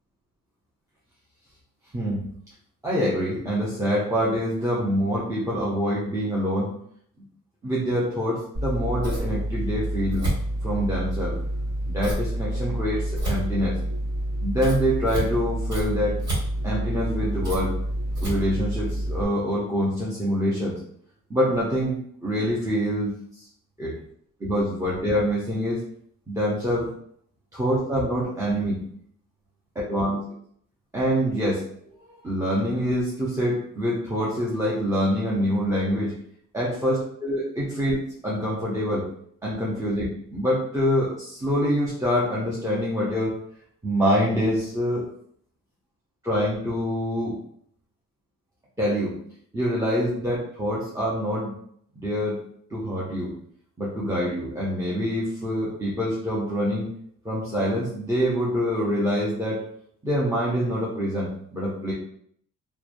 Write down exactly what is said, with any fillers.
Hmm. I agree, and the sad part is the more people avoid being alone with their thoughts, the more disconnected they feel from themselves. That disconnection creates emptiness. Then they try to fill that emptiness with work, relationships, uh, or constant simulations. But nothing really feels it because what they are missing is themselves. Thoughts are not enemy, advances. And yes, learning is to sit with thoughts is like learning a new language. At first, uh, it feels uncomfortable and confusing, but uh, slowly you start understanding what your mind is uh, trying to tell you. You realize that thoughts are not there to hurt you, but to guide you. And maybe if uh, people stopped running from silence, they would uh, realize that their mind is not a prison, but a place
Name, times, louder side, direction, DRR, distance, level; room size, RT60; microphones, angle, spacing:
voice 1, 1.9-2.2 2.8-6.7 7.6-10.3 10.6-11.4 11.9-13.8 14.4-16.2 16.6-17.8 18.2-20.8 21.3-23.5 23.8-24.0 24.4-25.8 26.3-26.9 27.5-28.8 29.9-30.2 30.9-31.6 32.2-36.2 36.5-38.0 38.2-39.1 39.4-43.4 43.8-45.0 46.2-47.4 48.8-49.2 49.5-51.6 52.0-52.4 52.7-53.3 53.8-57.0 57.2-59.6 60.0-61.9, equal, 10° right, -7 dB, 0.6 m, -25 dB
Scissors, 8.5-19.2, right 1 dB, 50° right, 1.5 m, -28 dB
3.0 x 2.1 x 2.5 m, 0.65 s
cardioid pair, 100°, 32 cm